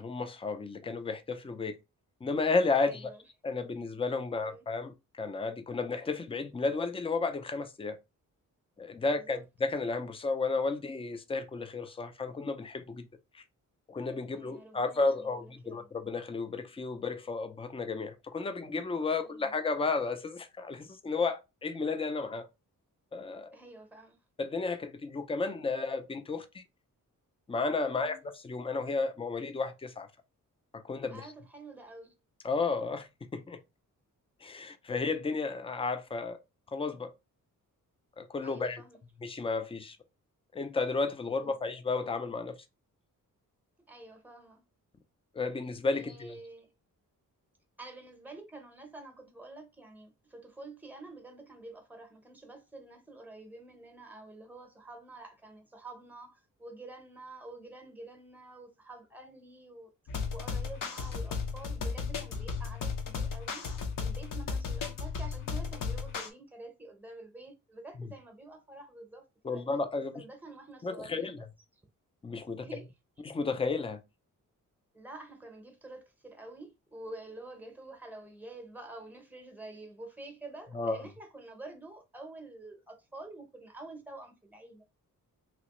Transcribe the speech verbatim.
هم أصحابي اللي كانوا بيحتفلوا بعيد، إنّما أهلي عادي بقى، أيوه. أنا بالنسبة لهم بقى فاهم، كان عادي كُنّا بنحتفل بعيد ميلاد والدي اللي هو بعدي بخَمَس أيام، ده إمم. كان ده كان الأهم بُصّي هو أنا والدي يستاهل كل خير الصراحة، فإحنا كُنّا بنحبه جدًا، وكُنّا بنجيب له ربنا عارفة آه يخلّيه لِك. ربنا يخلّيه ويبارك فيه ويبارك في أبهاتنا جميعًا، فكُنّا بنجيب له بقى كل إمم. حاجة بقى على أساس على أساس إن هو عيد ميلادي أنا معاه، ف أيوه فاهمة. فالدنيا كانت بتمشي وكمان بنت أختي معانا معايا في إمم. نفْس اليوم، أنا وهي مواليد واحد تسعة ف فكُنّا آه، طَب بنحت حلو ده أوي. آه. فهي الدنيا عارفة خلاص بقى، كلّه أيوه بَعِد فاهمة. مشي ما فيش، أنت دلوقتي في الغُربة إمم. فعيش بقى واتعامل مع نفْسك. أيوه فاهمة. آآ بالنسبة لِك أنتِ بقى؟ يعني أنا بالنسبة لي كانوا الناس أنا كنت باقول لك يعني في طفولتي أنا بجد كان بيبقى فرح، ما كانش بس الناس القريبين مننا أو اللي هو صحابنا، لأ كان صحابنا وجيراننا وجيران جيراننا وصحاب أهلي و وقرايبنا والأطفال، بجد كان بيبقى عدد كبير أوي، البيت ما كانش بيبقى مكفّي عشان كده كانوا بيبقوا جايبين كراسي قدّام البيت، بجد إمم. زي ما بيبقى فرح بالضبط، والله لأ أنا فبس مش ده كان وإحنا صغيرين متخيّلها، بس. مش متخيّل إيه؟ مش متخيّلها. لأ، إحنا كنا بنجيب تورت كتير أوي، واللي هو جاتوه وحلويات بقى ونفرش زي بوفيه كده، لإن آه. إحنا كنا برضه أول أطفال وكنا أول توأم في العيلة.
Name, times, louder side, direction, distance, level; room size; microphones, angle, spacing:
voice 1, 0.0-1.8 2.2-3.1 3.4-8.0 8.8-13.1 13.3-13.4 13.9-22.5 23.1-23.6 24.4-26.6 27.5-30.1 30.7-31.3 32.4-33.6 34.4-36.4 36.7-37.1 38.2-38.8 39.2-40.0 40.5-42.6 45.3-46.4 68.0-68.1 69.4-70.2 70.8-71.4 72.2-72.7 73.2-74.0 80.7-81.0, left 4 dB, 15° left, 0.4 m, -33 dB
voice 2, 2.8-3.2 4.3-4.7 9.0-9.4 14.3-15.9 19.1-19.6 23.5-24.2 27.9-28.2 31.1-32.1 38.4-39.0 41.4-41.7 43.9-44.6 45.9-46.7 47.8-59.9 60.3-63.7 64.0-69.6 70.1-71.4 72.6-72.9 74.9-84.8, right 2 dB, 5° right, 0.8 m, -48 dB
sound 1, 60.1-66.3, left 5 dB, 75° left, 0.8 m, -35 dB
3.0 x 3.0 x 3.0 m
wide cardioid pair, 140°, 33 cm